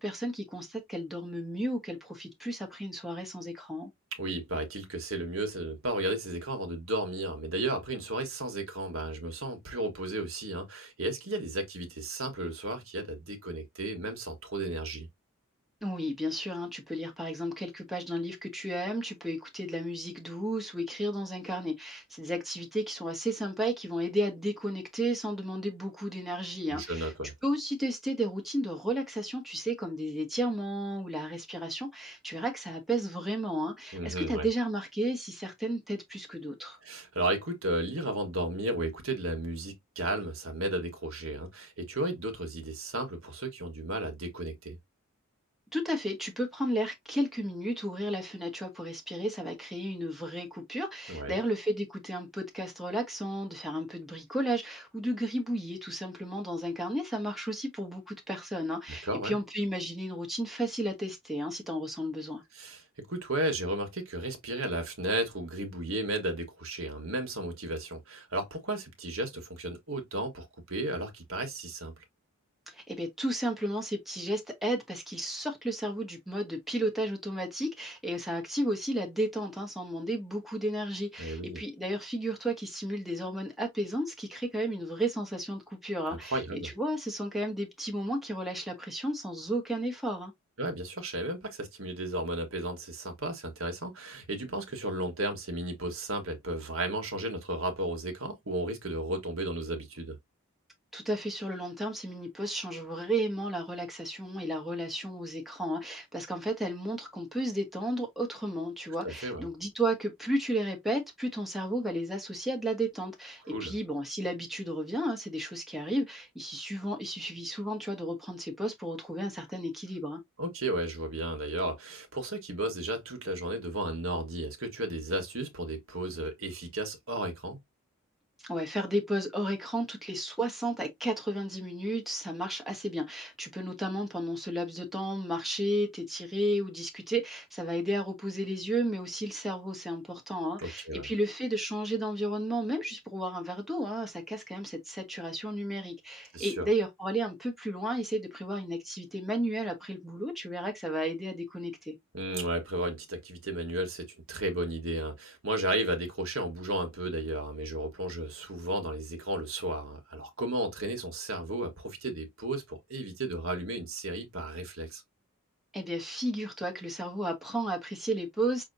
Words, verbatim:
personnes qui constatent qu'elles dorment mieux ou qu'elles profitent plus après une soirée sans écran. Oui, paraît-il que c'est le mieux, c'est de ne pas regarder ses écrans avant de dormir. Mais d'ailleurs, après une soirée sans écran, ben, je me sens plus reposé aussi, hein. Et est-ce qu'il y a des activités simples le soir qui aident à déconnecter, même sans trop d'énergie? Oui, bien sûr, hein, tu peux lire par exemple quelques pages d'un livre que tu aimes, tu peux écouter de la musique douce ou écrire dans un carnet. C'est des activités qui sont assez sympas et qui vont aider à te déconnecter sans demander beaucoup d'énergie, hein. Je note, Tu ouais. peux aussi tester des routines de relaxation, tu sais, comme des étirements ou la respiration. Tu verras que ça apaise vraiment, hein. Est-ce que tu Mhm, as ouais. déjà remarqué si certaines t'aident plus que d'autres? Alors écoute, euh, lire avant de dormir ou écouter de la musique calme, ça m'aide à décrocher, hein. Et tu aurais d'autres idées simples pour ceux qui ont du mal à déconnecter? Tout à fait. Tu peux prendre l'air quelques minutes, ouvrir la fenêtre, tu vois, pour respirer, ça va créer une vraie coupure. Ouais. D'ailleurs, le fait d'écouter un podcast relaxant, de faire un peu de bricolage ou de gribouiller tout simplement dans un carnet, ça marche aussi pour beaucoup de personnes, hein. Et D'accord, puis, ouais. on peut imaginer une routine facile à tester, hein, si tu en ressens le besoin. Écoute, ouais, j'ai remarqué que respirer à la fenêtre ou gribouiller m'aide à décrocher, hein, même sans motivation. Alors pourquoi ces petits gestes fonctionnent autant pour couper alors qu'ils paraissent si simples? Eh bien, tout simplement, ces petits gestes aident parce qu'ils sortent le cerveau du mode de pilotage automatique et ça active aussi la détente, hein, sans demander beaucoup d'énergie. Eh Et oui, puis, d'ailleurs, figure-toi qu'ils stimulent des hormones apaisantes, ce qui crée quand même une vraie sensation de coupure, hein. Et tu incroyable. vois, ce sont quand même des petits moments qui relâchent la pression sans aucun effort, hein. Ouais, bien sûr, je savais même pas que ça stimulait des hormones apaisantes, c'est sympa, c'est intéressant. Et tu penses que sur le long terme, ces mini-pauses simples, elles peuvent vraiment changer notre rapport aux écrans ou on risque de retomber dans nos habitudes? Tout à fait, sur le long terme, ces mini-pauses changent vraiment la relaxation et la relation aux écrans, hein, parce qu'en fait, elles montrent qu'on peut se détendre autrement, tu vois. Tout à fait, ouais. Donc, dis-toi que plus tu les répètes, plus ton cerveau va les associer à de la détente. Et Cool. puis, bon, si l'habitude revient, hein, c'est des choses qui arrivent, il suffit souvent, il suffit souvent, tu vois, de reprendre ces pauses pour retrouver un certain équilibre, hein. Ok, ouais, je vois bien. D'ailleurs, pour ceux qui bossent déjà toute la journée devant un ordi, est-ce que tu as des astuces pour des pauses euh, efficaces hors écran? Ouais, faire des pauses hors écran toutes les soixante à quatre-vingt-dix minutes, ça marche assez bien. Tu peux notamment, pendant ce laps de temps, marcher, t'étirer ou discuter. Ça va aider à reposer les yeux, mais aussi le cerveau, c'est important, hein. Ok, Et ouais. puis le fait de changer d'environnement, même juste pour boire un verre d'eau, hein, ça casse quand même cette saturation numérique. C'est Et sûr. d'ailleurs, pour aller un peu plus loin, essaye de prévoir une activité manuelle après le boulot. Tu verras que ça va aider à déconnecter. Hmm, ouais, prévoir une petite activité manuelle, c'est une très bonne idée, hein. Moi, j'arrive à décrocher en bougeant un peu d'ailleurs, hein, mais je replonge souvent dans les écrans le soir, hein. Alors, comment entraîner son cerveau à profiter des pauses pour éviter de rallumer une série par réflexe? Eh bien, figure-toi que le cerveau apprend à apprécier les pauses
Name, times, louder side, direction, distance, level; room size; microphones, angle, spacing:
voice 1, 0.0-3.9 15.8-27.1 27.4-36.8 45.7-62.4 72.7-90.3 100.9-120.2 128.4-151.9 165.7-168.6, right 1 dB, ahead, 1.2 m, -33 dB
voice 2, 4.1-15.1 26.7-27.3 33.9-34.5 36.8-44.8 51.1-51.4 59.0-59.4 62.5-62.8 63.1-72.0 81.2-81.6 86.1-86.7 90.6-100.2 109.0-109.5 113.5-113.8 120.4-127.6 140.6-141.1 146.3-146.7 152.1-165.0, right 1 dB, 65° right, 1.6 m, -34 dB
6.1 x 2.8 x 2.7 m
head